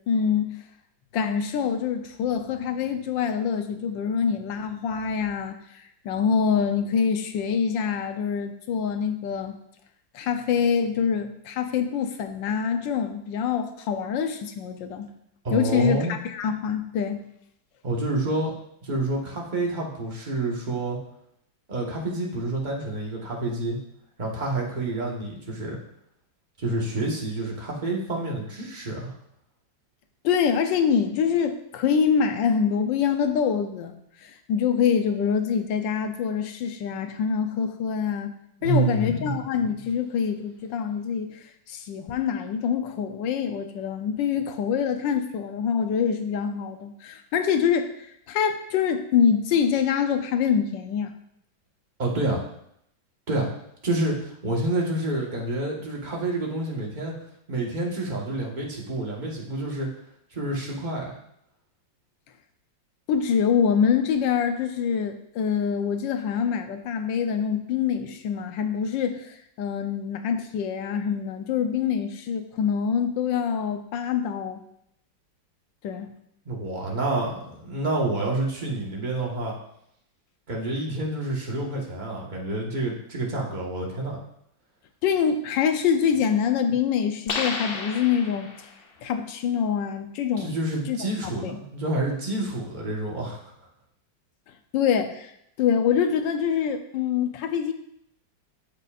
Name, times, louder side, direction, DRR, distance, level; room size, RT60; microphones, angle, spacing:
voice 1, 0.1-0.6 1.1-9.5 10.1-15.1 15.5-17.2 30.2-33.9 34.2-38.3 38.6-51.1 63.1-74.6 75.8-76.1 85.0-88.5 89.0-90.6 90.9-91.6 94.7-95.3 95.6-97.7, left 7 dB, 80° left, 6 dB, 1.4 m, -25 dB
voice 2, 15.4-16.2 17.8-18.5 18.8-21.0 21.7-23.8 24.2-25.8 26.6-29.1 38.6-39.4 52.0-52.4 53.3-53.5 53.8-57.1 57.5-59.9 60.3-61.1 76.4-79.5 80.5-84.2 90.4-93.5, right 2 dB, 25° right, -3 dB, 1.4 m, -28 dB
sound 1, 87.3-88.8, left 3 dB, 65° left, 0.5 m, -32 dB
13.0 x 5.4 x 2.5 m, 0.75 s
omnidirectional pair, 2.0 m